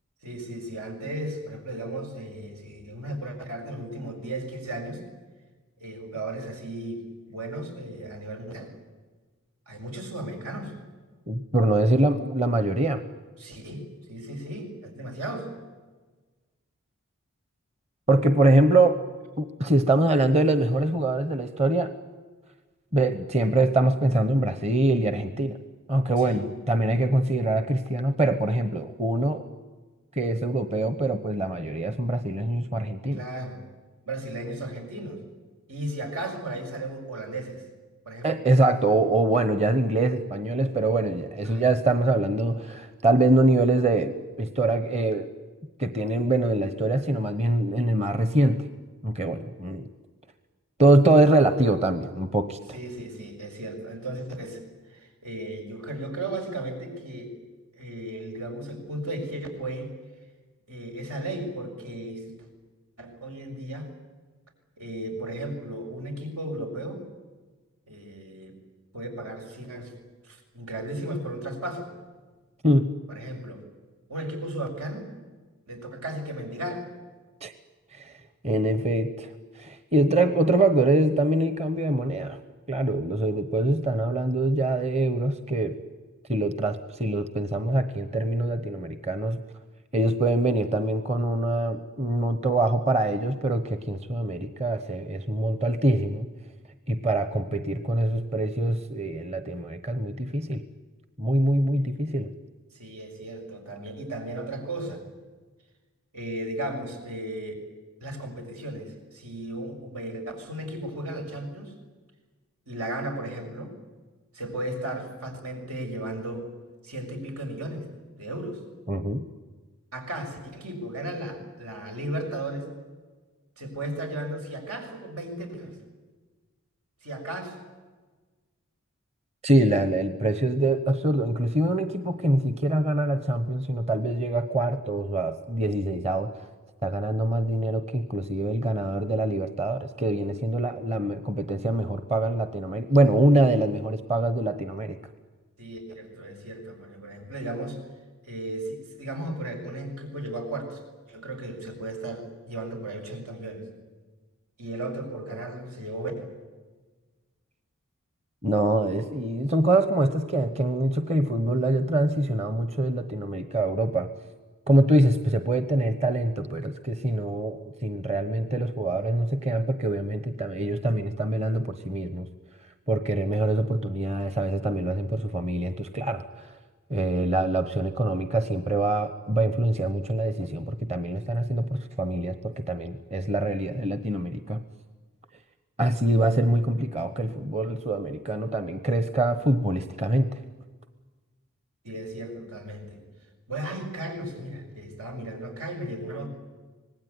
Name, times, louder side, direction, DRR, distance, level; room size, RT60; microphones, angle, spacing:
voice 1, 0.2-5.0 5.8-8.8 9.7-10.7 13.4-15.5 26.2-26.4 33.1-33.6 34.0-35.2 35.7-37.6 38.0-38.3 41.4-41.7 52.7-54.6 54.9-57.3 57.7-59.9 60.7-62.5 63.0-63.9 64.8-67.0 67.9-68.6 68.9-69.9 70.2-71.9 73.1-73.6 74.1-75.1 75.7-76.9 101.7-102.0 102.7-105.0 106.1-107.6 108.0-111.7 112.7-113.7 114.3-116.5 116.8-117.9 118.2-118.6 119.9-122.7 123.6-125.8 127.0-127.6 145.6-147.8 148.3-150.8 151.1-153.7 154.6-156.3 191.8-193.0 193.5-196.3, right 1 dB, 85° right, 4 dB, 6.5 m, -35 dB
voice 2, 11.3-13.0 18.1-19.0 19.4-21.9 22.9-25.6 25.9-29.5 30.2-33.2 38.2-45.3 45.8-48.6 49.0-49.9 50.8-52.6 72.6-72.9 77.4-77.5 77.9-78.1 78.4-79.3 79.6-82.4 82.7-85.7 86.3-89.4 89.9-96.3 96.9-100.6 101.2-102.3 118.9-119.2 129.4-136.3 136.8-145.0 158.4-164.1 164.7-172.3 172.9-176.5 176.9-184.6 185.8-190.4, right 1 dB, 30° right, 9 dB, 1.1 m, -24 dB
25.5 x 19.5 x 9.6 m, 1.3 s
head